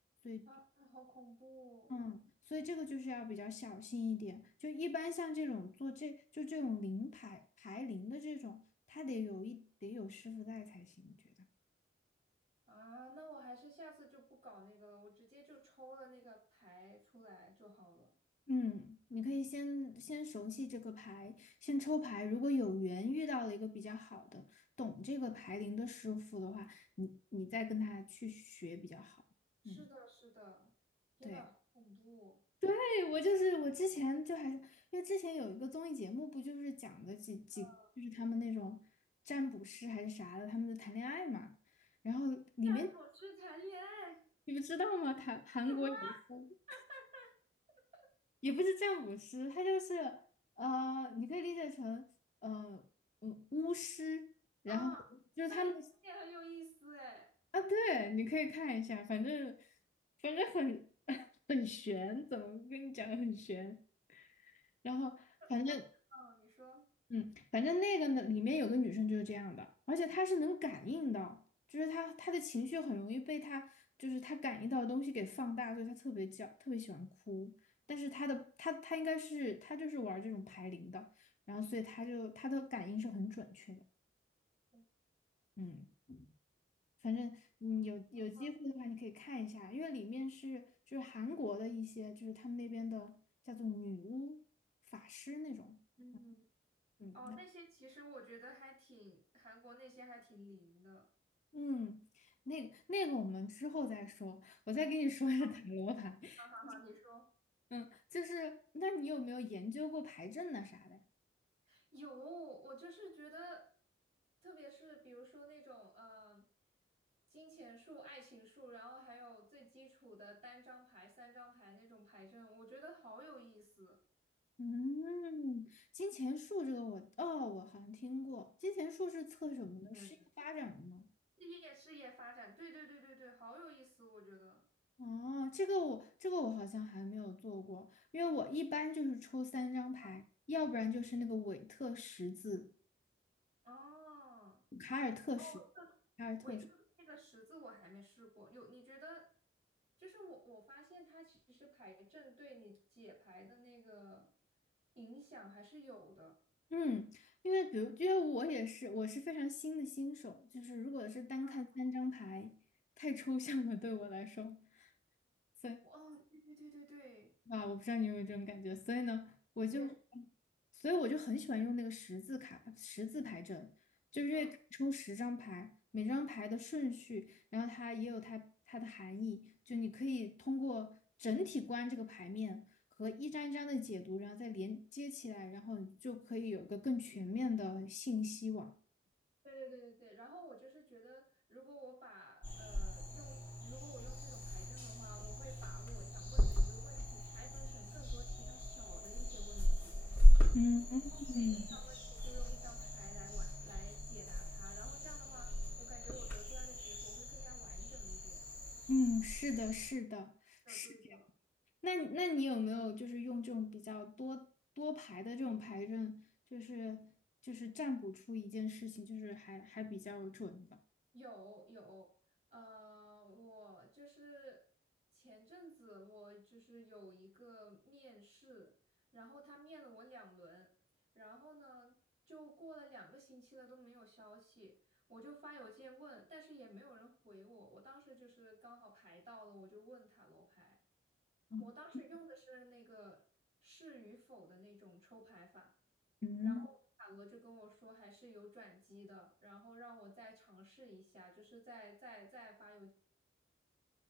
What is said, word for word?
所以啊，好恐怖哦。嗯，所以这个就是要比较小心一点。就一般像这种做这就这种零排排零的这种，他得有一得有师傅带才行，我觉得。啊，那我还是下次就不搞那个了，我直接就抽了那个牌出来就好了。嗯，你可以先先熟悉这个牌，先抽牌。如果有缘遇到了一个比较好的懂这个牌灵的师傅的话，你你再跟他去学比较好。嗯，是的，是的，天呐，对。好恐怖。对，我就是我之前就还因为之前有一个综艺节目，不就是讲的几几就是他们那种占卜师还是啥的，他们在谈恋爱嘛，然后里面占卜师谈恋爱，你不知道吗？谈韩国有一个。也不是占卜师，他就是呃，你可以理解成呃嗯巫师，然后啊，就是他们这也很有意思哎。啊，对，你可以看一下，反正反正很很悬，怎么跟你讲很悬？然后反正嗯，你说。嗯，反正那个呢，里面有个女生就是这样的，而且她是能感应到，就是她她的情绪很容易被她就是她感应到的东西给放大，所以她特别叫特别喜欢哭。但是她的她她应该是她就是玩这种牌灵的，然后所以她就她的感应是很准确的。嗯。反正嗯有有机会的话，你可以看一下，因为里面是就是韩国的一些就是他们那边的叫做女巫法师那种。嗯，嗯，哦，那些其实我觉得还挺，韩国那些还挺灵的。嗯，那个那个我们之后再说，我再跟你说一下塔罗牌。好好好，你说。嗯，就是那你有没有研究过牌阵呐啥的？有，我就是觉得，特别是比如说那种呃，金钱树、爱情树，然后还有最基础的单张牌、三张牌那种牌阵，我觉得好有意思。嗯，金钱树这个我哦，我好像听过。金钱树是测什么的？事业嗯，发展的吗？事业事业发展，对对对对对，好有意思，我觉得。哦，这个我这个我好像还没有做过，因为我一般就是抽三张牌，要不然就是那个韦特十字，哦卡尔特十，哦，卡尔特十。韦特那个十字我还没试过，有你觉得？就是我我发现它其实牌阵对你解牌的那个影响还是有的。嗯，因为比如，因为我也是，我是非常新的新手，就是如果是单看三张牌，太抽象了，对我来说。所以哦，对对对对对，啊，我不知道你有没有这种感觉，所以呢，我就，我也是。所以我就很喜欢用那个十字卡、十字牌阵，就是因为嗯抽十张牌，每张牌的顺序，然后它也有它它的含义，就你可以通过整体观这个牌面和一张一张的解读，然后再连接起来，然后你就可以有个更全面的信息网。对对对对对，然后我就是觉得，如果我把呃用，如果我用这种牌阵的话，我会把我想问的一个问题拆分成更多其他小的一些问题，嗯每一嗯。条问题就用一张牌来完来解答它，然后这样的话，我感觉我得出来的结果会更加完整一点。嗯，是的，是的，是的，是这样。对的。那那你有没有就是用这种比较多多排的这种牌阵，就是就是占卜出一件事情，就是还还比较准的？有有，呃，我就是前阵子我就是有一个面试，然后他面了我两轮，然后呢，就过了两个星期了都没有消息，我就发邮件问，但是也没有人回我，我当时就是刚好排到了，我就问塔罗牌，我当时用的是那个是与否的那种抽牌法。然嗯后塔罗就跟我说还是有转机的，然后让我再尝试一下，就是再再再发邮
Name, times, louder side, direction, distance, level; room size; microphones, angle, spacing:
voice 1, 0.4-1.9 12.7-18.1 29.6-30.7 31.2-32.4 37.5-37.9 42.6-44.2 45.7-46.2 46.7-47.4 47.9-48.1 54.7-55.0 55.5-57.3 65.4-65.8 66.1-66.9 84.7-84.8 88.3-88.5 96.0-96.4 97.1-101.1 105.4-105.5 106.4-107.3 111.7-113.7 114.4-116.4 117.3-124.0 129.9-130.3 131.4-134.7 140.0-140.1 143.6-144.6 145.4-145.9 146.4-149.3 150.0-154.3 154.9-156.3 161.4-161.6 165.8-167.3 169.7-169.9 174.3-174.5 189.4-199.9 201.1-208.5 210.6-211.3 221.1-222.1 222.5-224.7 225.1-228.7 229.1-230.7 231.1-232.0 232.3-234.7 235.1-240.8 241.6-243.2 243.6-245.7 246.4-252.9, right 1 dB, 40° right, 3.4 m, -55 dB
voice 2, 1.9-2.2 2.5-11.5 18.5-29.2 29.6-29.9 31.2-31.4 32.6-37.7 38.0-38.8 39.3-41.6 42.0-42.9 44.5-46.4 48.4-50.2 50.6-52.1 52.4-52.9 53.2-54.3 54.6-54.9 55.4-55.7 57.5-59.6 60.2-63.8 64.1-64.3 64.8-65.8 67.1-71.4 71.7-77.5 77.9-83.9 85.6-86.3 87.0-93.2 93.5-94.4 94.9-95.8 97.0-97.4 101.5-102.0 102.5-106.4 107.7-111.0 124.6-130.1 130.4-131.1 135.0-142.7 144.7-145.5 146.2-146.6 156.7-162.6 163.0-164.9 165.6-165.8 167.5-169.9 170.1-170.2 170.8-173.7 174.1-174.5 174.8-182.7 183.0-188.8 200.5-201.7 208.9-210.9 211.8-214.5 214.8-217.2 217.4-220.8 241.5-241.7 246.2-246.7, left 3 dB, 40° left, 0.5 m, -40 dB
sound 1, 192.4-209.9, left 1 dB, 10° left, 2.2 m, -35 dB
8.8 x 6.7 x 2.3 m
head